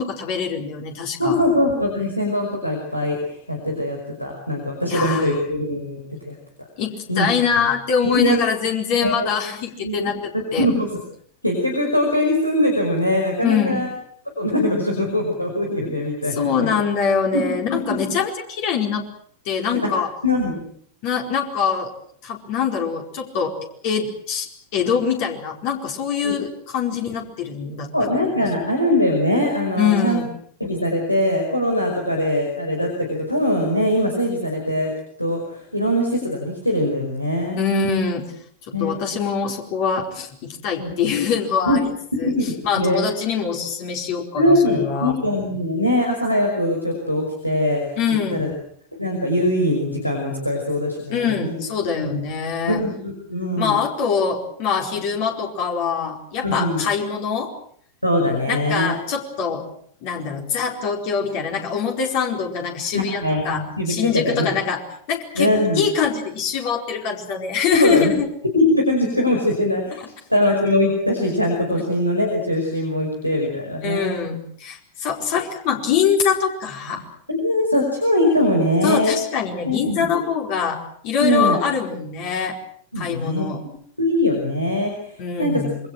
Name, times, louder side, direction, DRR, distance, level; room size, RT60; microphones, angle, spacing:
voice 1, 0.0-1.4 4.8-5.4 6.8-10.7 13.4-13.8 16.3-19.0 19.4-20.1 21.0-21.9 22.2-23.5 23.8-27.9 29.8-30.3 37.6-38.2 38.7-41.8 42.2-42.3 42.6-45.1 48.0-48.5 51.1-52.8 53.6-57.5 58.5-59.6 60.0-63.6 63.9-64.8 65.1-65.5 65.7-68.3 73.8-77.0 78.8-82.6 83.0-83.6 85.2-85.8, left 6 dB, 45° left, 2 dB, 4.6 m, -23 dB
voice 2, 1.2-6.0 7.1-7.2 7.5-7.6 8.0-8.4 9.0-9.3 9.8-10.1 10.6-11.0 11.4-13.9 14.4-16.7 17.3-17.4 17.7-18.0 19.8-19.9 20.2-20.6 26.2-26.3 27.9-30.2 30.6-34.9 35.2-37.6 38.7-38.9 40.8-40.9 41.7-41.8 42.2-43.0 44.4-48.0 48.3-48.5 49.0-51.6 52.0-52.2 52.7-53.8 56.4-56.8 58.0-58.9 62.9-63.9 64.3-64.5 65.3-65.9 67.7-68.1 68.5-74.2 77.3-79.1 79.6-80.2 81.2-81.6 82.9-83.4 84.0-85.1 85.4-85.6, left 1 dB, 90° left, 1 dB, 5.2 m, -21 dB
27.5 x 23.5 x 6.3 m, 0.62 s
figure-of-eight pair, 90°, 0 cm